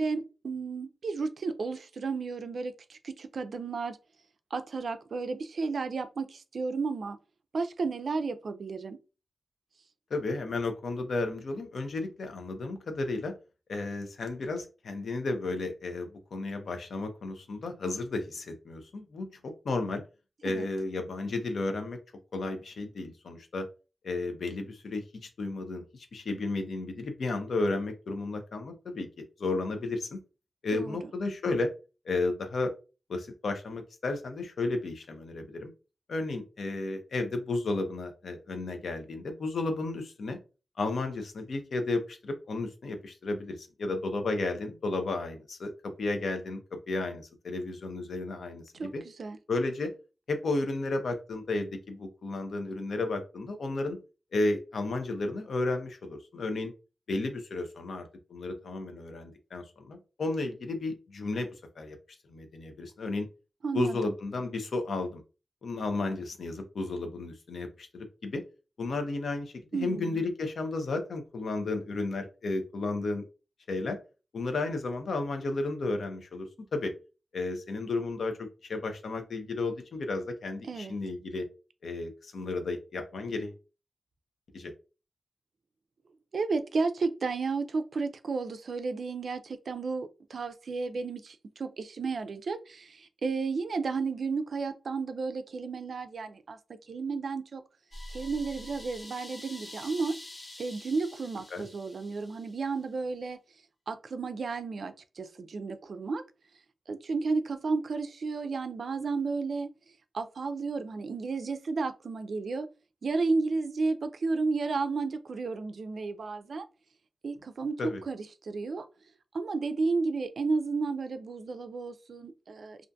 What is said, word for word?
Eee, ımm, bir rutin oluşturamıyorum. Böyle küçük küçük adımlar atarak, böyle, bir şeyler yapmak istiyorum ama başka neler yapabilirim? Tabii, hemen o konuda da yardımcı olayım. Öncelikle anladığım kadarıyla, eee, sen biraz kendini de, böyle, eee, bu konuya başlama konusunda hazır da hissetmiyorsun. Bu çok normal. Eee, Evet. yabancı dil öğrenmek çok kolay bir şey değil. Sonuçta, eee, belli bir süre hiç duymadığın, hiçbir şey bilmediğin bir dili bir anda öğrenmek durumunda kalmak tabii ki zorlanabilirsin. Eee, bu Doğru. noktada şöyle, eee, daha basit başlamak istersen de şöyle bir işlem önerebilirim. Örneğin, eee, evde buzdolabına, eee, önüne geldiğinde buzdolabının üstüne Almancasını bir kağıda yapıştırıp onun üstüne yapıştırabilirsin. Ya da dolaba geldin, dolaba aynısı, kapıya geldin, kapıya aynısı, televizyonun üzerine aynısı Çok gibi. güzel. Böylece hep o ürünlere baktığında, evdeki bu kullandığın ürünlere baktığında onların, eee, Almancalarını öğrenmiş olursun. Örneğin belli bir süre sonra artık bunları tamamen öğrendikten sonra onunla ilgili bir cümle bu sefer yapıştırmayı deneyebilirsin. Örneğin, Anladım. "Buzdolabından bir su aldım." Bunun Almancasını yazıp buzdolabının üstüne yapıştırıp gibi. Bunlar da yine aynı şekilde hem Hımm. gündelik yaşamda zaten kullandığın ürünler, eee, kullandığın şeyler. Bunları aynı zamanda Almancalarını da öğrenmiş olursun. Tabii, eee, senin durumun daha çok işe başlamakla ilgili olduğu için biraz da kendi işinle Evet. ilgili, eee, kısımları da yapman gerekecek. Evet, gerçekten ya, çok pratik oldu söylediğin. Gerçekten bu tavsiye benim için çok işime yarayacak. Eee, yine de, hani, günlük hayattan da böyle kelimeler, yani, aslında kelimeden çok kelimeleri biraz ezberledim gibi ama, eee, cümle kurmakta Süper. zorlanıyorum. Hani, bir anda böyle aklıma gelmiyor açıkçası cümle kurmak. Eee, çünkü, hani, kafam karışıyor. Yani, bazen böyle afallıyorum. Hani, İngilizcesi de aklıma geliyor. Yarı İngilizce bakıyorum, yarı Almanca kuruyorum cümleyi bazen. İii, kafamı çok Tabii. karıştırıyor ama dediğin gibi en azından böyle buzdolabı olsun, eee,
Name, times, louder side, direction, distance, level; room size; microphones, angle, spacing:
voice 1, 0.0-4.0 4.5-7.2 7.5-9.0 20.4-20.7 30.7-31.0 48.7-49.4 63.6-64.1 69.7-70.2 80.6-81.0 86.3-96.6 96.9-97.6 98.1-100.2 100.6-103.4 103.9-106.2 106.9-109.7 110.1-112.7 113.0-116.7 117.2-118.9 119.3-122.9, right 4 dB, 65° right, 0.3 m, -32 dB
voice 2, 10.1-13.3 13.7-20.0 20.4-22.0 22.3-23.7 24.0-30.2 30.6-31.7 32.0-32.7 33.1-35.7 36.1-40.4 40.8-46.6 46.9-49.0 49.5-49.9 50.3-54.0 54.3-56.7 57.1-61.5 61.8-62.0 62.3-63.3 63.7-65.2 65.6-68.4 68.8-73.2 73.7-74.0 74.3-76.9 77.3-81.5 81.8-83.5 84.5-84.7 101.5-101.7 117.8-118.0, left 2 dB, 80° left, 0.6 m, -33 dB
sound 1, 97.9-102.7, left 1 dB, 40° left, 0.6 m, -46 dB
2.4 x 2.3 x 2.6 m
wide cardioid pair, 135°, 0 cm